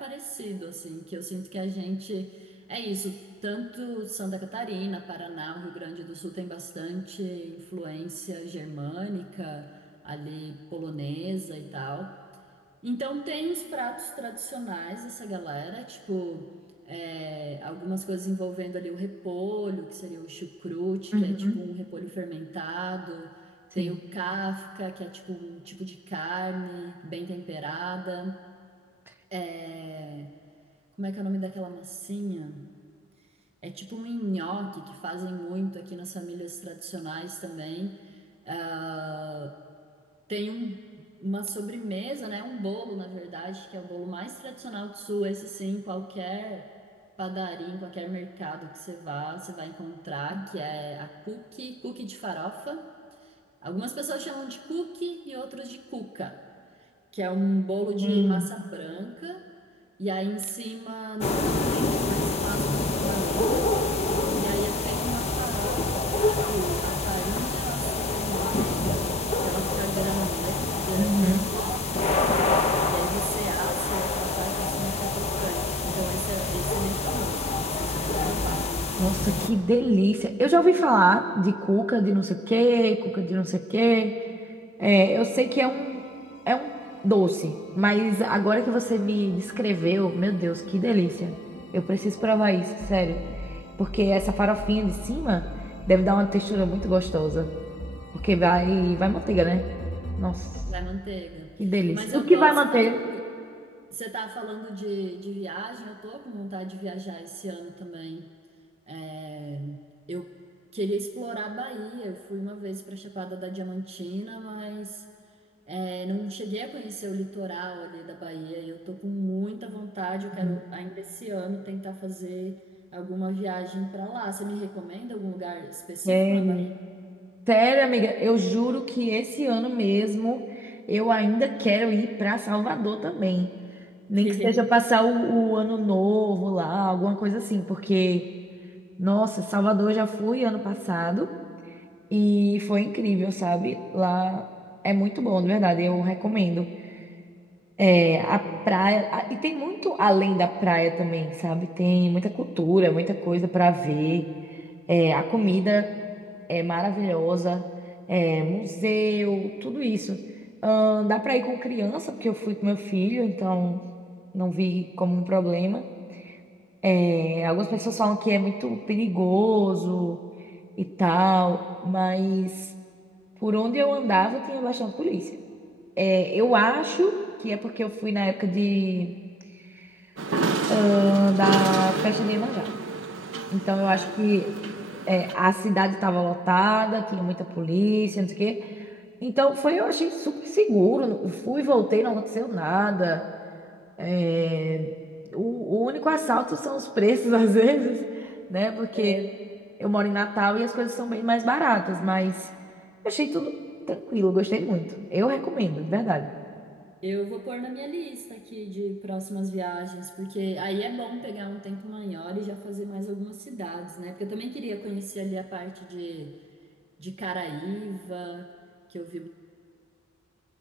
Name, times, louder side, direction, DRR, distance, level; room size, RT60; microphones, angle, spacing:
voice 1, 0.0-12.1 12.8-16.5 16.9-28.4 29.3-30.3 31.0-32.7 33.6-39.6 40.3-46.7 47.2-52.9 53.2-53.4 53.6-56.4 56.8-59.4 60.0-63.7 64.1-78.7 100.6-103.2 103.9-108.3 108.9-109.8 110.1-110.3 110.7-115.0 115.7-122.6 122.9-126.6 134.1-134.6 183.8-184.7 198.9-199.3 207.0-216.4 217.0-218.5 218.9-219.3, right 2 dB, 30° right, 6 dB, 0.8 m, -34 dB
voice 2, 21.1-21.6 23.8-24.0 50.3-50.4 58.0-58.5 71.0-71.5 79.0-84.1 84.8-86.0 86.5-86.7 87.0-91.3 91.7-93.2 93.8-95.4 95.9-97.5 98.2-99.6 100.2-100.5 101.6-103.0 120.4-120.6 126.0-126.7 127.5-133.5 134.1-138.2 139.0-141.3 142.1-144.4 144.8-146.7 147.8-154.2 154.9-155.9 156.5-157.6 158.1-160.2 160.6-163.8 164.3-165.9 166.3-166.4 166.8-170.2 170.8-172.5 173.4-175.2 176.0-179.1 180.7-182.7 183.5-184.5 185.1-188.8 189.2-193.2 194.0-194.9 195.3-199.1 199.8-202.4 203.0-203.6 203.9-204.9 205.1-206.3, right 1 dB, 10° right, 6 dB, 1.1 m, -23 dB
sound 1, 61.2-79.5, left 3 dB, 30° left, 1.1 m, -27 dB
sound 2, 84.8-100.8, equal, 60° left, 2.5 m, -39 dB
sound 3, 180.2-185.3, right 3 dB, 70° right, 1.0 m, -28 dB
29.5 x 21.0 x 8.0 m, 2.4 s
head